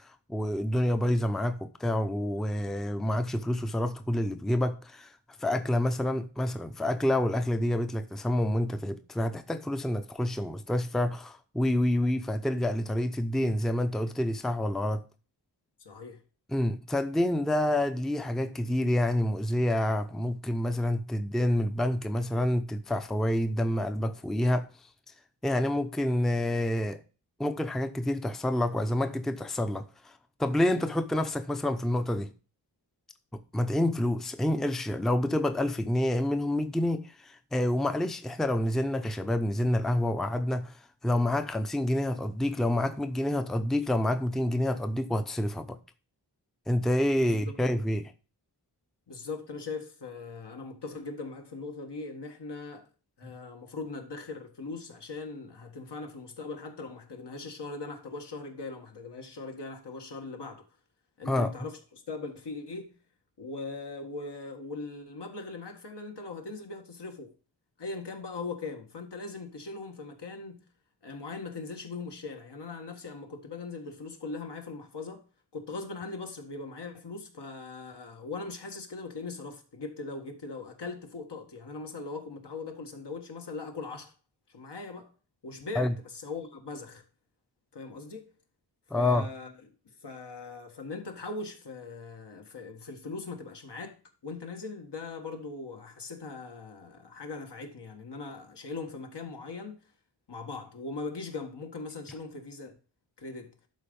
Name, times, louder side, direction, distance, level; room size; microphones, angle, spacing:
voice 1, 0.0-5.1 5.4-15.0 16.5-24.7 25.4-27.0 27.4-29.8 30.4-32.3 33.5-40.7 41.0-45.8 46.7-48.1 53.2-53.3 61.2-61.5 85.8-85.9 88.9-89.3, left 1 dB, ahead, 0.6 m, -28 dB
voice 2, 15.8-16.2 47.1-47.6 49.1-52.9 53.2-60.6 61.2-62.9 63.4-67.3 67.8-70.6 71.0-75.2 75.5-84.1 84.5-85.1 85.4-87.0 87.7-88.3 88.9-89.5 89.8-99.8 100.3-102.7 103.2-103.5, left 3 dB, 75° left, 1.8 m, -40 dB
11.5 x 4.2 x 5.3 m
wide cardioid pair, 105°, 42 cm